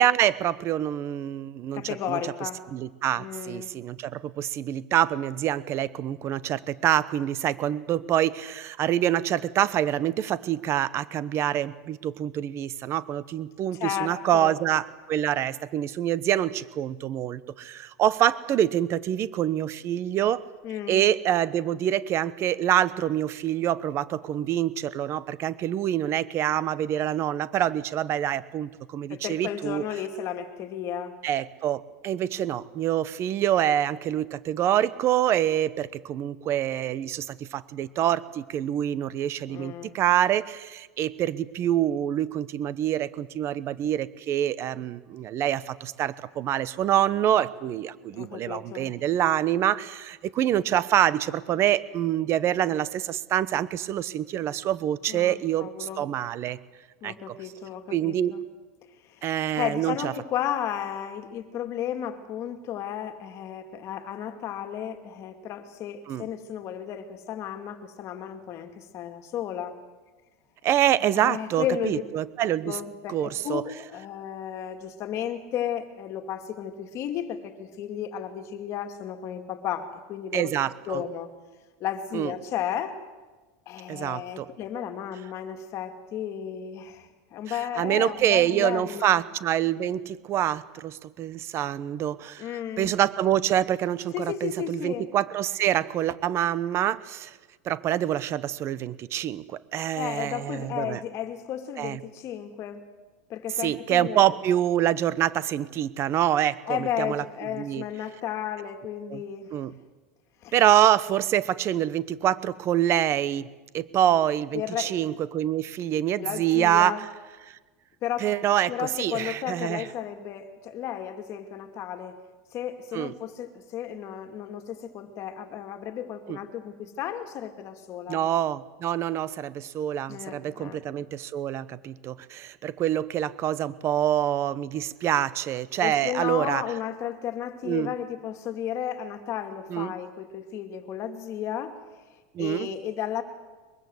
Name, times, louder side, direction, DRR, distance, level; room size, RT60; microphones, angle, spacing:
voice 1, 0.0-1.8 2.1-2.2 2.7-20.4 20.9-29.8 31.2-56.6 57.0-57.1 57.9-58.3 59.2-60.1 66.1-66.2 70.6-72.8 73.1-73.6 80.3-81.0 82.1-82.3 83.9-84.5 87.8-92.4 92.8-97.4 97.6-101.0 101.8-102.0 103.6-107.2 107.6-107.8 109.1-109.2 109.5-109.7 110.5-113.5 113.7-116.9 118.2-119.9 122.9-123.1 126.3-126.4 128.1-136.6 137.6-137.9 139.7-139.9 142.3-142.7, right 11 dB, 35° right, 17 dB, 0.9 m, -26 dB
voice 2, 1.7-2.6 3.2-3.7 13.7-14.6 20.6-21.0 29.1-31.2 39.5-40.0 48.0-48.9 55.1-56.0 57.0-58.4 59.0-59.3 59.6-69.8 71.0-72.0 72.6-80.5 80.9-81.3 81.8-82.9 83.7-89.2 92.4-92.9 94.1-95.1 99.9-102.8 103.3-104.4 106.7-109.6 110.4-110.5 114.5-115.2 116.2-117.1 118.0-118.3 118.7-122.2 122.5-128.2 130.1-130.8 135.8-141.8 142.4-143.2, left 10 dB, 40° left, 7 dB, 2.4 m, -33 dB
23.0 x 23.0 x 8.0 m, 1.2 s
supercardioid pair, 150°, 8 cm